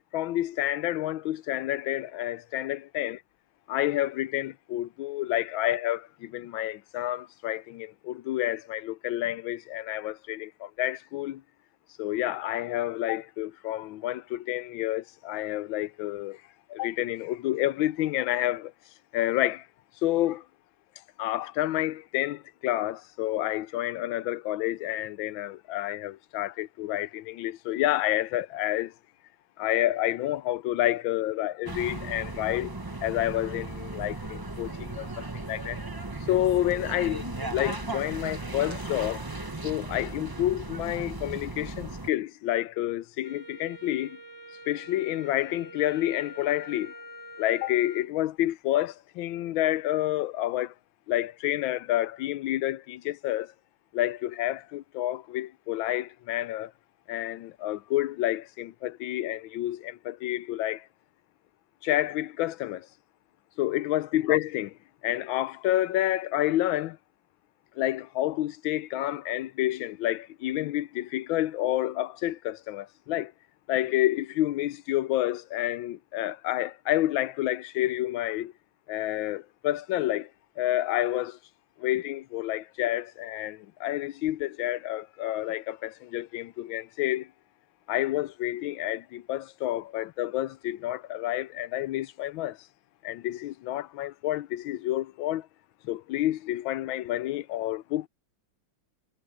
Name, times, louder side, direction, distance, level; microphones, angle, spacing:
voice 1, 0.1-3.2 3.7-11.4 12.0-16.4 16.7-18.7 19.1-19.7 20.0-20.4 21.2-28.9 29.6-32.7 33.0-35.8 36.3-39.3 39.6-44.2 44.7-46.9 47.4-50.7 51.1-53.5 53.9-56.7 57.1-60.9 61.8-62.9 63.6-64.7 65.0-67.0 67.8-73.3 73.7-78.5 78.9-80.3 80.6-81.4 81.8-87.3 87.9-92.6 93.0-95.5 95.8-98.1, left 14 dB, 80° left, 1.3 m, -29 dB
sound 1, 31.7-42.1, right 2 dB, 15° right, 0.8 m, -36 dB
Wind instrument woodwind instrument, 43.2-48.1, left 1 dB, 60° right, 8.9 m, -46 dB
omnidirectional pair, 2.2 m